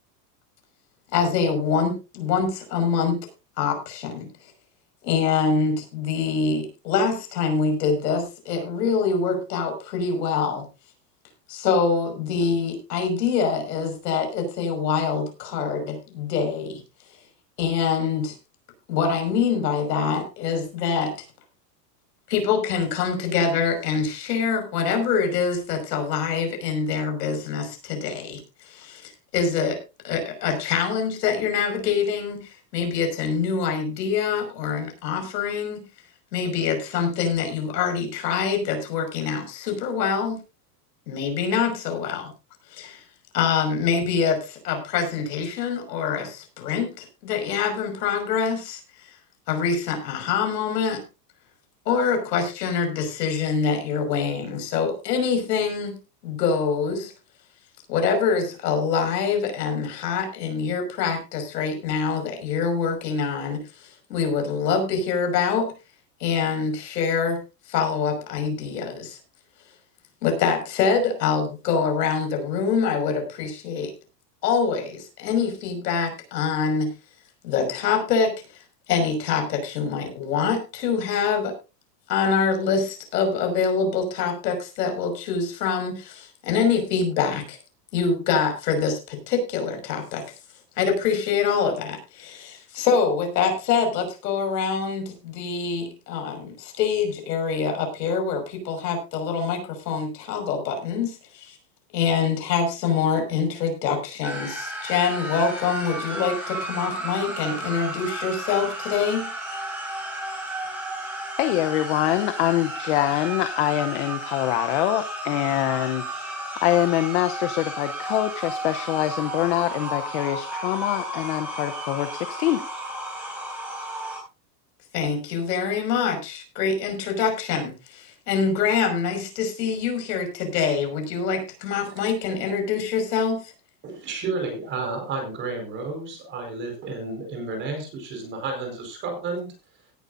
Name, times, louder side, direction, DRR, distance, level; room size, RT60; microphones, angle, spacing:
voice 1, 1.1-3.2 3.6-4.3 5.0-10.7 11.5-16.8 17.6-18.4 18.9-21.1 22.3-29.8 30.0-35.9 36.3-40.4 41.1-42.3 42.7-43.0 43.3-48.8 49.5-51.0 51.9-56.0 56.2-57.1 57.9-65.7 66.2-67.4 67.7-69.2 70.2-73.9 74.4-76.9 77.4-78.3 78.9-81.5 82.1-87.6 87.9-90.2 90.8-101.6 101.9-109.2 124.9-133.5, left 6 dB, 75° left, 5 dB, 6.0 m, -25 dB
sound 1, 104.2-124.2, right 1 dB, 5° right, 4.8 m, -33 dB
voice 2, 111.4-116.2 116.6-122.6, left 14 dB, 40° left, 9 dB, 0.9 m, -24 dB
voice 3, 133.8-139.5, right 3 dB, 25° right, 4 dB, 4.9 m, -31 dB
18.0 x 11.0 x 2.6 m, 0.29 s
supercardioid pair, 175°, 49 cm